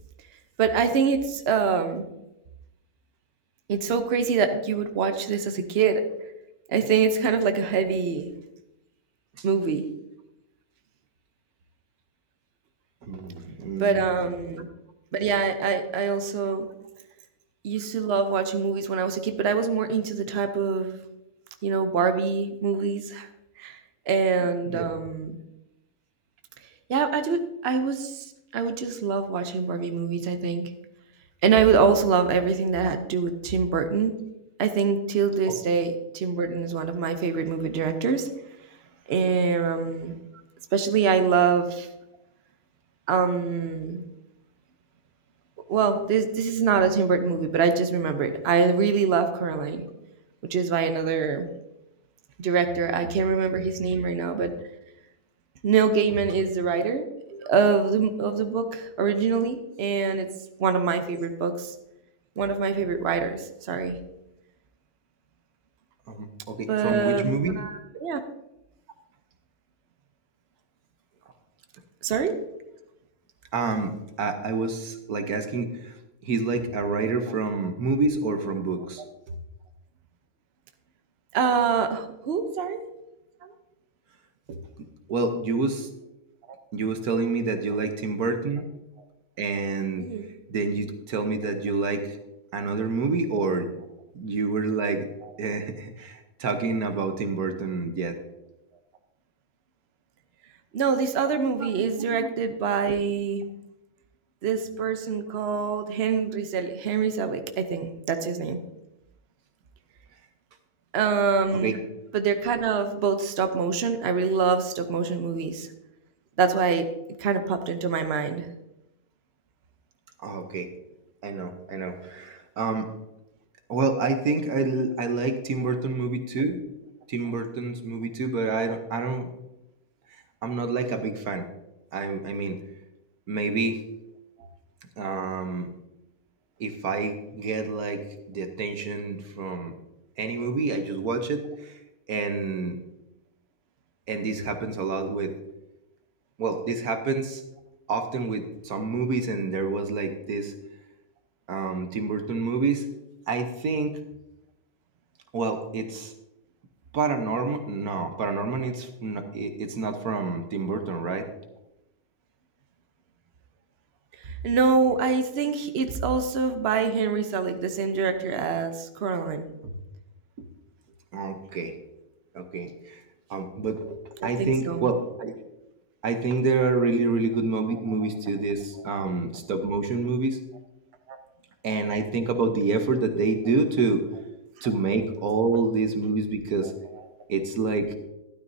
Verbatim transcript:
But I think it's um, it's so crazy that you would watch this as a kid. I think it's kind of like a heavy movie. But um, but yeah, I, I I also used to love watching movies when I was a kid. But I was more into the type of, you know, Barbie movies. And Yeah. um, yeah, I do. I was. I would just love watching Barbie movies, I think, and I would also love everything that had to do with Tim Burton. I think till this Oh, day, Tim Burton is one of my favorite movie directors, and um, especially I love. Um, well, this this is not a Tim Burton movie, but I just remembered. I really love Coraline, which is by another director. I can't remember his name right now, but Neil Gaiman is the writer of the of the book originally, and it's one of my favorite books, one of my favorite writers. Sorry, um, okay. From which but movie? yeah, sorry. Um, I, I was like asking, he's like a writer from movies or from books? Uh, who? Sorry. Well, you was you was telling me that you like Tim Burton, and then you tell me that you like another movie, or you were like talking about Tim Burton yet? No, this other movie is directed by this person called Henry Selick. Henry Selick, I think that's his name. Um, Okay. but they're kind of both stop motion. I really love stop motion movies. That's why it kind of popped into my mind. Oh, okay. I know. I know. Um, well, I think I, l- I like Tim Burton movie too. Tim Burton's movie too, but I don't I don't I'm not like a big fan. I I mean, maybe um if I get like the attention from any movie, I just watch it, and and this happens a lot with, well, this happens often with some movies, and there was like this um, Tim Burton movies. I think, well, it's paranormal. No, paranormal. It's not, it's not from Tim Burton, right? No, I think it's also by Henry Selick, the same director as Coraline. Okay, okay. Um, but I I think think, so. well, I think there are really really good movie, movies to this um, stop motion movies, and I think about the effort that they do to to make all these movies, because it's like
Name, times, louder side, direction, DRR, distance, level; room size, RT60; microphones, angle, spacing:
voice 1, 0.6-2.0 3.7-6.0 6.7-8.3 9.4-9.8 13.8-14.7 15.1-16.7 17.6-21.0 21.6-23.3 23.6-23.8 24.1-25.3 26.9-30.7 31.4-34.1 34.6-38.3 39.1-40.2 40.7-41.9 43.1-44.0 45.7-49.9 50.4-51.5 52.4-54.5 55.6-57.1 57.5-60.3 60.6-61.7 62.4-64.0 66.7-67.4 68.0-68.2 72.0-72.3 81.3-82.9 90.0-90.2 100.7-103.5 104.4-108.6 110.9-111.8 112.1-115.7 116.4-116.8 117.2-118.5 164.2-169.4 174.2-174.9 181.1-181.2 184.6-184.7, right 6 dB, 50° right, 8 dB, 0.9 m, -24 dB
voice 2, 13.0-14.0 24.7-24.9 35.5-35.6 46.0-46.1 57.3-57.5 61.1-61.2 66.1-67.8 73.5-76.0 76.2-79.3 83.4-83.5 84.5-84.7 85.1-85.9 86.7-88.7 89.4-90.1 90.5-92.2 92.5-93.8 94.1-95.1 95.4-98.2 101.6-102.3 111.5-111.8 120.2-120.7 121.2-122.9 123.7-126.6 127.1-129.3 130.4-131.5 131.9-132.6 133.3-133.8 135.0-135.7 136.6-139.7 140.2-141.8 142.1-142.8 144.1-145.3 146.4-147.4 147.9-150.5 151.5-152.9 153.3-154.0 155.3-156.1 156.9-161.3 165.4-165.5 169.6-169.8 171.1-171.8 172.3-173.0 173.3-175.4 176.0-180.4 181.6-184.0 184.6-186.7 187.3-187.9, right 4 dB, 75° right, 7 dB, 1.5 m, -28 dB
12.0 x 12.0 x 2.7 m, 0.90 s
omnidirectional pair, 1.6 m